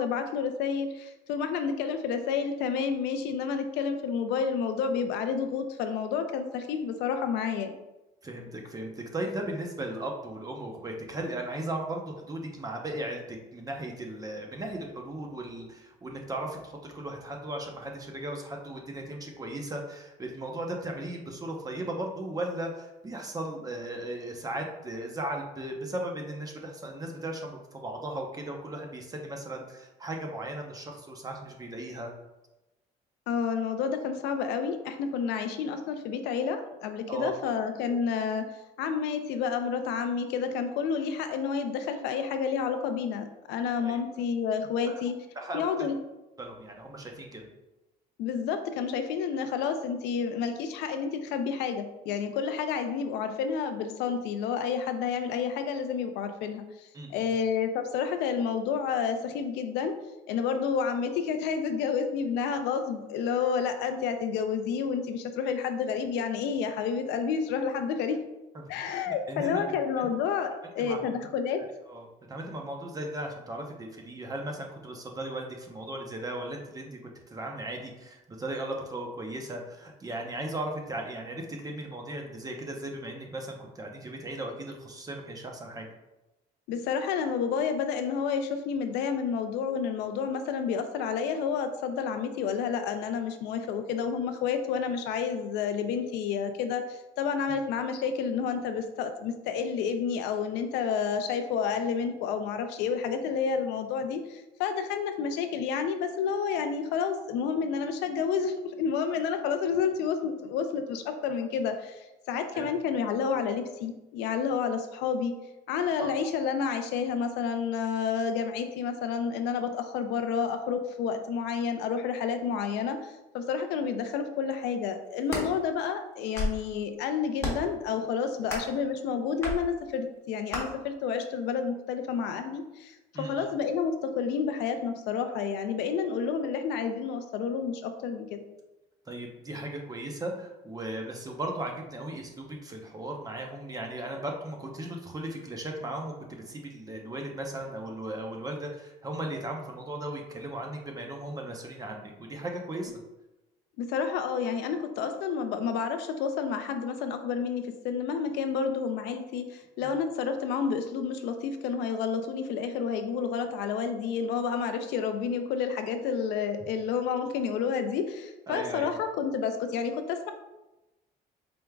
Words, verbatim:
وابعت له رسايل، طول ما إحنا بنتكلّم في الرسايل تمام ماشي، إنّما نتكلّم في الموبايل الموضوع بيبقى عليه ضغوط، فالموضوع كان سخيف بصراحة معايا. فهمتِك، فهمتِك. طيب ده بالنسبة للأب والأم وأخواتِك، هل أنا عايز أعرف برضه حدودِك مع باقي عيلتِك من ناحية ال من ناحية الحدود وال وإنِّك تعرفي تحُطّي لكل واحد حدُّه عشان ما حدّش يتجاوز حدُّه والدنيا تمشي كويسة، الموضوع ده بتعمليه بصورة طيبة برضه والّا بيحصل آآ ساعات زعل ب بسبب إن الناش بتحصل الناس بتعشم في بعضها وكده وكل واحد بيستني مثلًا حاجة معيّنة من الشخص وساعات مش بيلاقيها؟ آه، الموضوع ده كان صعب أوي، إحنا كنا عايشين أصلًا في بيت عيلة قبل كده، آه. فكان عماتي بقى، مرات عمي كده، كان كلّه ليه حق إن هو يتدخّل في أي حاجة ليها علاقة بينا، أنا، أيوه. مامتي، إخواتي، يقعدوا ي يعني هم شايفين كده. بالضبط، كانوا شايفين إن خلاص أنتِ ما لكيش حق إن أنتِ تخبّي حاجة، يعني كل حاجة عايزين يبقوا عارفينها بالسنتي، اللي هو أي حد هيعمل أي حاجة لازم يبقوا عارفينها. إمم، إمم. آآ، فبصراحة كان الموضوع سخيف جدًا، إن برضه عمتي كانت عايزة تجوّزني ابنها غصب، اللي هو لأ أنتِ هتتجوّزيه وأنتِ مش هتروحي لحد غريب، يعني إيه يا حبيبة قلبي مش هاروح لحد غريب؟ فاللي إنما هو كان إن الموضوع اتعاملتِ آآ، مع موضوع تدخُّلات إزاي آه، اتعاملتِ مع موضوع زي ده عشان تعرفي تقفليه، هل مثلًا كنتِ بتصدّري والدِك في الموضوع اللي زي ده والّا أنتِ اللي أنتِ كنتِ بتتعاملي عادي بطريقة لبقة وكويسة؟ يعني عايز أعرف أنتِ ع يعني عرفتِ تلمّي المواضيع اللي زي كده إزاي بما إنِّك مثلًا كنتِ قاعدين في بيت عيلة وأكيد الخصوصية ما كانتش أحسن حاجة؟ بصراحة لمّا بابايا بدأ إن هو يشوفني متضايقة من الموضوع وإن الموضوع مثلًا بيأثّر عليّا، هو اتصدّى لعمتي وقال لها لأ، إن أنا مش موافق وكده وهُم أخوات وأنا مش عايز لبنتي كده، طبعًا عملت معاه مشاكل إن هو أنت مست مستقِل ابني أو إن أنت شايفه أقل منكم أو ما أعرفش إيه والحاجات اللي هي الموضوع دي، فدخلنا في مشاكل يعني، بس اللي هو يعني خلاص المهم إن أنا مش هاتجوّزه، المهم إن أنا خلاص رسالتي وصلت وصلت مش أكتر من كده. ساعات كمان كانوا يعلّقوا على لبسي، يعلّقوا على صحابي، على آه. العيشة اللي أنا عايشاها مثلًا، جامعتي مثلًا، إن أنا باتأخّر برّه، أخرج في وقت معيّن، أروح رحلات معيّنة، فبصراحة كانوا بيتدخّلوا في كل حاجة. الموضوع ده بقى يعني قَل جدًا أو خلاص بقى شِبه مش موجود لمّا أنا سافرت، يعني أنا سافرت وعِشت في بلد مختلفة مع أهلي، إمم، فخلاص إمم. بقينا مستقلين بحياتنا بصراحة يعني، بقينا نقول لهم اللي إحنا عايزين نوصّله لهم مش أكتر من كده. طيب دي حاجة كويسة، وبس وبرضه عاجبني أوي أسلوبِك في الحوار معاهم، يعني أنا برضه ما كنتيش بتدخلي في كلاشات معاهم وكنتِ بتسيبي ال الوالد مثلًا أو ال أو الوالدة هم اللي يتعاملوا في الموضوع ده ويتكلموا عنِّك بما إنهم هم المسؤولين عنِّك، ودي حاجة كويسة. بصراحة آه، يعني أنا كنت أصلًا ما ب ما باعرفش أتواصل مع حد مثلًا أكبر منّي في السِن مهما كان برضه هم عيلتي، لو أنا اتصرّفت معاهم بأسلوب مش لطيف كانوا هيغلّطوني في الآخر وهيجيبوا الغلط على والدي، إن هو بقى ما عرفش يربّيني وكل الحاجات ال اللي هم ممكن يقولوها دي، أيوه، فبصراحة أيوه. كنت باسكت، يعني كنت أسمع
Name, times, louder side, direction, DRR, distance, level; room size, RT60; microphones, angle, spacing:
voice 1, 0.0-7.7 33.3-38.5 38.8-45.2 45.5-45.9 48.2-56.6 57.1-60.0 60.3-68.2 68.7-71.6 86.7-115.4 115.7-123.0 123.3-138.4 153.8-170.3, left 6 dB, 90° left, 7 dB, 0.5 m, -30 dB
voice 2, 8.2-32.1 37.1-37.3 43.8-44.0 45.4-45.6 46.4-47.5 56.9-57.3 68.5-70.1 70.8-71.1 71.6-77.0 77.3-85.9 112.5-112.7 116.0-116.1 133.1-133.5 139.1-146.1 146.5-152.9 159.8-159.9 166.6-166.7 168.5-168.9, right 1 dB, 20° right, 2 dB, 0.8 m, -37 dB
sound 1, 125.0-125.5 126.1-126.6 127.4-127.7 128.5-128.8 129.4-129.6 130.5-130.6, left 1 dB, 15° left, 1.2 m, -32 dB
5.0 x 3.4 x 2.3 m, 1.0 s
cardioid pair, 110°, 17 cm